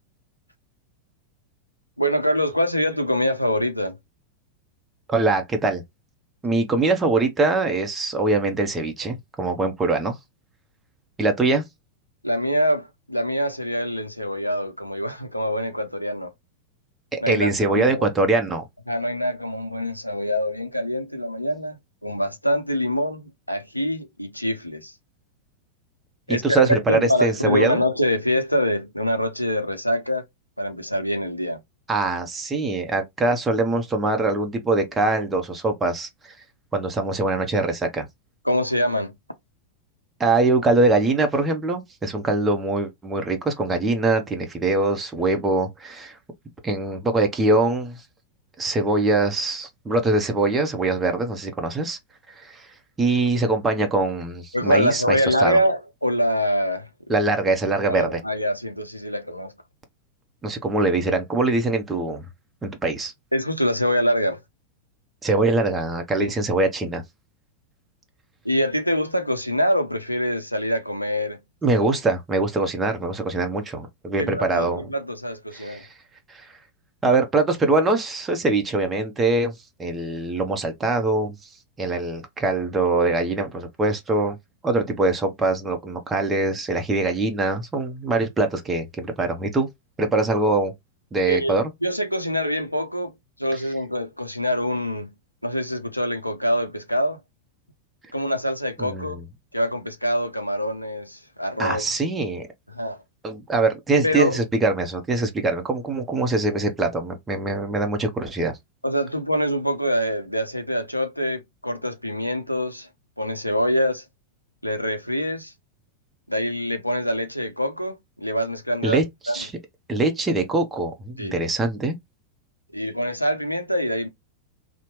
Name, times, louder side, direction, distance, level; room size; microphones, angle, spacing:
voice 1, 2.0-4.0 12.2-16.3 17.2-18.1 18.9-21.8 22.0-24.9 26.3-26.6 26.9-30.2 30.6-31.6 38.4-39.1 54.5-56.9 57.9-59.5 63.3-64.4 66.2-66.3 68.4-71.4 74.2-75.8 91.3-93.1 93.4-95.1 95.4-97.2 98.1-99.2 99.5-101.8 102.7-103.0 104.0-104.4 108.8-112.9 113.2-114.0 114.6-115.5 116.3-119.4 121.2-121.3 122.7-124.1, equal, 90° left, 0.5 m, -25 dB
voice 2, 5.1-5.8 6.4-10.2 11.2-11.6 17.1-18.6 26.3-27.8 31.9-36.3 36.7-38.0 40.2-46.2 46.6-48.0 48.6-52.0 52.4-52.7 53.0-55.6 57.1-58.2 60.4-62.3 62.6-63.1 65.2-67.0 71.6-74.9 75.5-75.9 76.3-76.5 77.0-81.3 81.8-84.4 84.6-89.7 90.0-90.7 91.1-91.7 98.8-99.2 101.6-102.5 103.2-108.5 118.8-119.5 119.9-122.0, right 2 dB, 15° right, 0.6 m, -23 dB
2.8 x 2.1 x 3.0 m
figure-of-eight pair, 90°, 0 cm